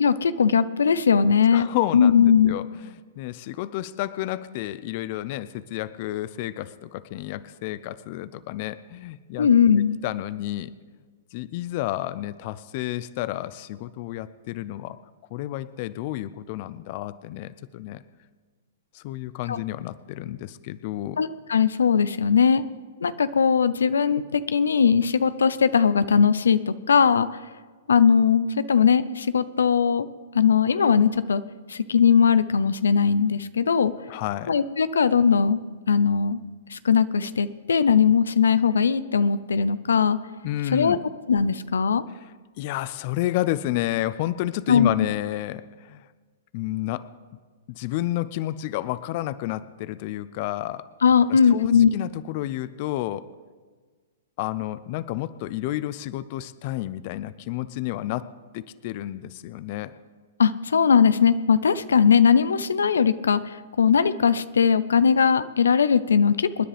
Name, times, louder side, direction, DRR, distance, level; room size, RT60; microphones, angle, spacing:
voice 1, 0.0-1.7 1.9-2.6 9.4-10.0 19.5-19.6 21.2-22.6 23.0-27.3 27.9-30.1 30.3-31.4 31.7-33.9 34.5-35.6 35.9-36.4 36.7-40.2 40.7-41.0 41.3-42.0 44.7-44.9 51.0-51.9 60.4-66.7, left 6 dB, 90° left, 14 dB, 0.6 m, -19 dB
voice 2, 1.5-9.5 9.7-10.7 11.3-15.0 15.3-18.0 18.9-21.2 34.1-34.5 40.4-41.0 42.6-46.0 46.5-47.1 47.7-50.9 51.2-53.3 54.4-60.0, left 15 dB, 45° left, 16 dB, 0.6 m, -30 dB
27.5 x 10.0 x 3.4 m, 1.5 s
hypercardioid pair, 135°, 0 cm